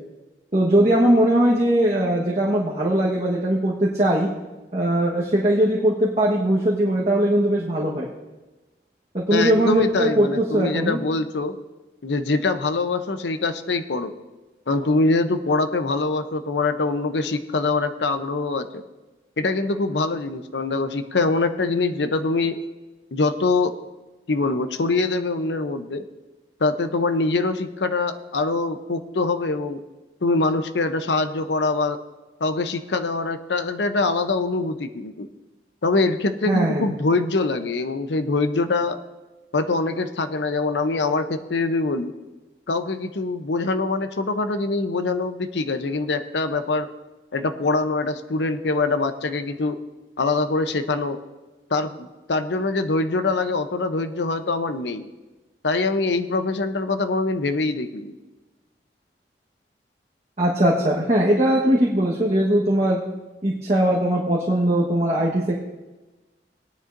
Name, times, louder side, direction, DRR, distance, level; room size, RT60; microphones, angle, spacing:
voice 1, 0.5-4.3 4.7-8.1 9.1-11.0 36.5-36.8 60.4-63.0 63.4-65.5, right 1 dB, 40° right, -4 dB, 1.3 m, -20 dB
voice 2, 9.3-11.5 12.0-14.1 14.7-18.7 19.4-22.6 23.1-23.7 24.3-26.0 26.6-29.8 30.2-32.0 32.4-35.3 35.8-39.0 39.5-42.1 42.7-46.9 47.3-49.8 50.2-51.2 51.7-55.1 55.6-58.1, left 3 dB, 85° left, 9 dB, 0.7 m, -24 dB
18.5 x 10.0 x 2.6 m, 1.2 s
head